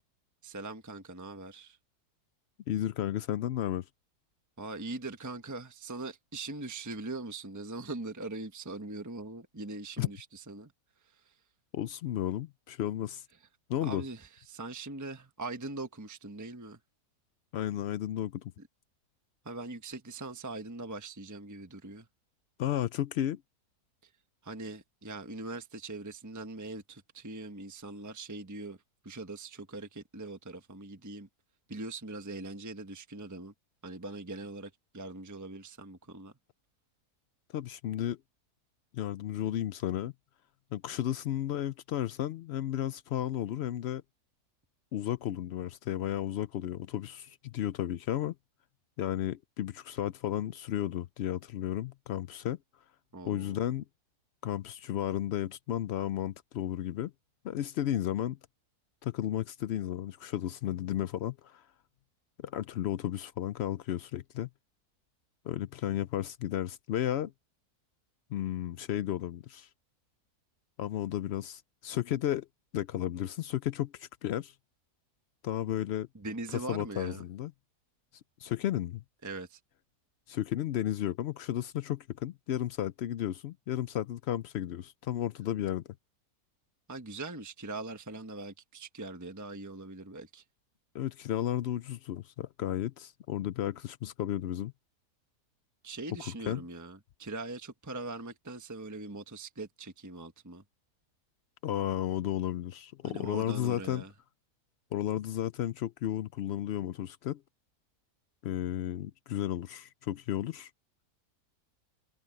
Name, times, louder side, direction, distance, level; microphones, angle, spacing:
voice 1, 0.4-1.8 4.6-10.7 11.0-11.4 13.8-16.8 18.6-18.7 19.4-22.1 24.0-24.1 24.4-28.8 29.0-31.3 31.7-33.5 33.8-36.3 53.1-53.6 76.1-77.3 79.2-79.6 86.9-90.4 95.8-100.6 103.0-104.1, right 2 dB, 10° right, 1.2 m, -41 dB
voice 2, 2.7-3.9 10.0-10.1 11.7-13.2 13.7-14.0 17.5-18.5 22.6-23.4 37.5-38.2 38.9-40.1 40.7-44.0 44.9-48.3 49.0-52.6 53.3-53.8 54.4-57.1 57.4-58.4 59.0-61.6 62.4-64.5 65.4-67.3 68.3-69.7 70.8-72.5 72.7-74.5 75.4-76.1 76.7-77.5 78.4-79.0 80.3-85.8 90.9-94.7 96.2-96.6 101.6-104.0 104.9-107.4 108.4-110.7, left 12 dB, 85° left, 0.5 m, -33 dB
omnidirectional pair, 1.7 m